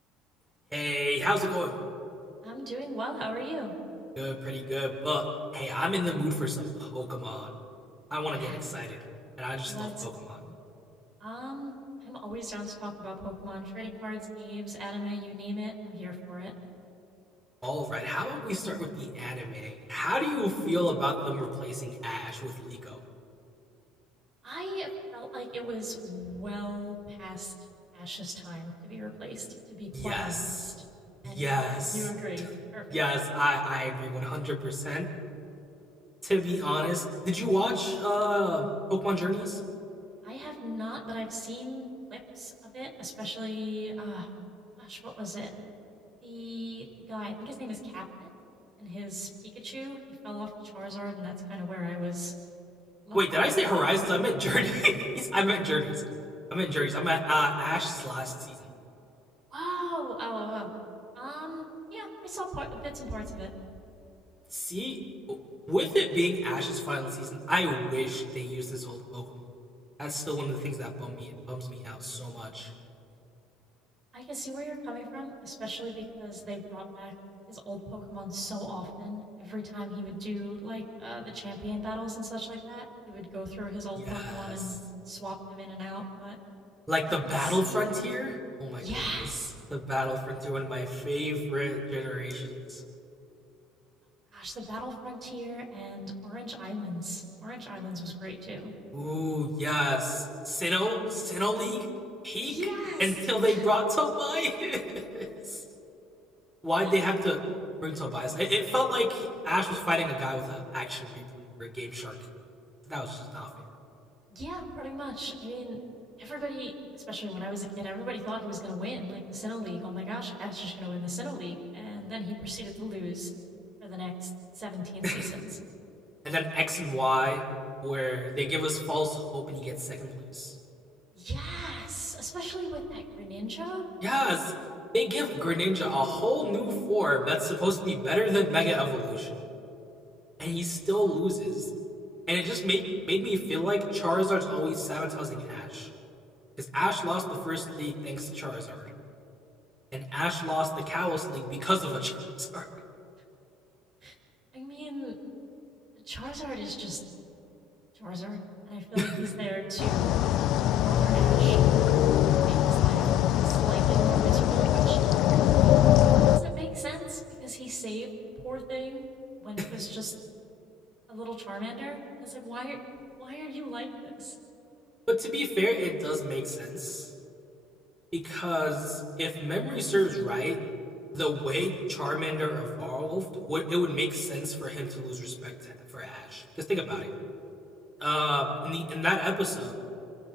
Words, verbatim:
Hey, how's it going? I'm doing well. How are you? Good, pretty good. But hey, I'm in the mood for some Pokemon. I want to get excited, and I just love Let's Pokemon. um I'm always down to talk about Pokemon, trading cards, games, anime, you name it. I'm here for it. All right, how about we start with the anime? How do you feel about them replacing Ash with Liko? I felt like it was well past Ash's time to be replaced, to be quite Yes, honest. And you yes, agree. Perfect. yes. I I agree one hundred percent. To be honest, did you watch uh Pokemon Journeys? I have not, but I've seen clips of it, especially uh gosh, what was it? The guy, I think his name is Captain, and his Pikachu, he fell off the Charizard, and that's kind of where I was left Wait, did I say off. Horizons? I meant Journeys. I meant Journeys. I meant Journeys. I meant uh, Ash's last season. Oh, oh, oh, oh. Um, yeah, I saw part, bits and parts of it. See, with it being Ash's final season, I wish they used this old Pokemon. That's still one of the things that bum me bums me out so much. I can see where you're coming from, especially because they brought back his old Pokemon so often. Every time he would do like uh, the champion battles and such like that, he would go through his old Pokemon and Yes. swap them in and out. But Like the Battle Frontier? Oh my goodness. yes, The Battle Frontier, one of my favorite generations. gosh, the Battle Frontier and Orange Islands. Orange Islands was great too. Ooh, yes. Sinnoh, Sinnoh League, peak Yes. until they brought Tobias. Why'd they have to bring Tobias? It, it felt like Ash was fighting a guy with an action replay for a Game Shark. That was just not fair. Yeah, pretty much. I mean, everybody, especially when I was a kid, everybody thought he was going to win, like the Sinnoh League. Oh my gosh, Ash is going to win the Sinnoh League. And then he proceeded to lose for the next seventeen seasons. And then X and Y, where they give us false hope and he gets second place. Yes, especially with that Greninja. Yes, they give Greninja a whole new form that's supposed to be better than Mega Evolution. And he still loses. And it just made, made me feel like Charizard's always sabotaging Ash. Because Ash lost the first league thanks to Charizard. And Ash lost the Kalos League because of a Charizard. I mean, Charizard is just Charizard, and I feel like he's there to bother Ash, make his life slightly more miserable. Does it make sense? Because he saved poor thing when it was just a little Charmander. It's like, why, why are you like this? But to be fair, it does make sense. Because if memory serves right, the way Charmander evolved, would, it would make sense for him to lose respect to, for Ash. Just think about it. Uh, in, the, in that episode,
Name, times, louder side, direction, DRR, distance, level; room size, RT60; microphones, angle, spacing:
voice 1, 0.7-1.8 4.2-5.3 5.5-7.5 8.1-9.0 9.4-10.4 17.6-23.0 29.9-30.3 31.2-32.0 32.9-35.1 36.2-39.6 53.1-55.9 56.5-58.7 64.5-65.0 65.7-69.2 70.0-72.7 84.1-84.6 86.9-89.0 89.7-92.8 98.9-101.9 102.2-102.5 103.0-105.6 106.6-107.4 107.8-111.2 111.6-112.1 112.9-113.5 125.0-125.3 126.2-127.4 127.8-130.5 134.0-134.5 134.9-139.4 140.4-141.7 142.3-145.9 146.6-148.9 149.9-152.7 159.0-159.1 169.6-169.7 175.1-177.1 178.1-180.6 181.1-187.1 188.0-189.7, equal, 5° right, 2 dB, 3.6 m, -30 dB
voice 2, 2.4-3.7 8.3-8.6 9.6-10.0 10.3-10.5 11.2-11.7 12.0-16.5 24.4-27.5 27.9-30.7 31.2-32.5 32.7-33.0 40.2-44.3 44.8-45.5 46.2-48.3 48.8-52.3 53.0-53.7 59.5-60.7 61.1-63.5 74.1-77.1 77.5-84.7 85.0-86.3 87.2-87.8 88.8-89.5 94.3-98.7 102.4-103.1 103.4-103.6 106.8-106.9 114.3-115.8 116.2-116.7 117.1-123.3 123.8-124.3 124.5-125.5 131.1-133.8 154.0-154.2 154.5-155.2 156.0-157.0 157.9-158.4 158.7-160.2 160.8-163.1 163.4-165.0 166.3-168.1 168.4-169.1 169.4-170.1 171.1-172.8 173.2-174.4, equal, 30° right, 1 dB, 4.7 m, -38 dB
sound 1, 159.8-166.4, left 12 dB, 60° left, 0.6 m, -22 dB
30.0 x 26.0 x 4.2 m, 3.0 s
cardioid pair, 130°, 0 cm